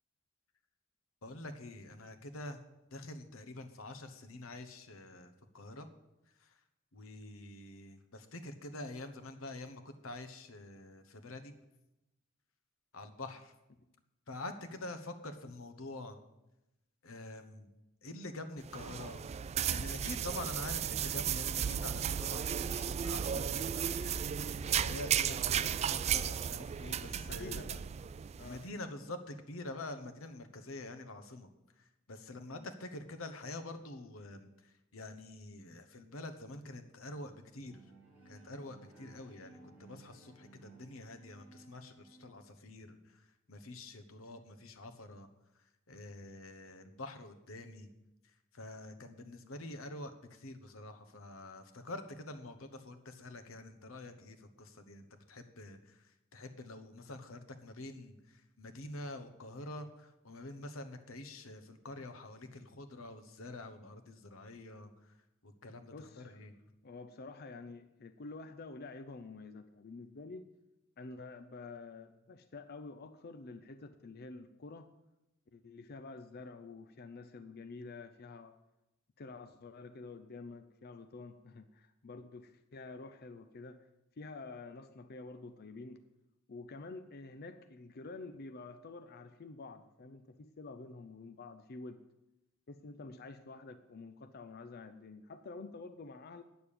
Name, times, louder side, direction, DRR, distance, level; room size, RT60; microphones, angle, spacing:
voice 1, 1.2-2.6 2.9-5.9 6.4-6.6 6.9-11.5 12.9-13.5 14.3-16.2 17.0-17.7 18.0-19.3 19.7-27.7 28.4-31.5 31.8-37.8 38.2-45.3 45.9-47.9 48.5-65.2 65.4-66.5, left 2 dB, 90° left, 8 dB, 1.1 m, -46 dB
sound 1, 18.6-28.6, right 8 dB, 30° right, 0.3 m, -34 dB
voice 2, 27.2-27.9 28.4-28.7 32.5-32.7 44.3-44.4 65.9-66.4 66.8-70.5 71.0-74.9 75.5-78.6 79.2-83.9 84.2-86.0 86.5-92.0 92.7-96.4, left 3 dB, 50° left, 9 dB, 0.5 m, -48 dB
Bowed string instrument, 37.6-42.5, right 3 dB, 10° right, 4.7 m, -58 dB
9.3 x 6.8 x 8.6 m, 0.96 s
head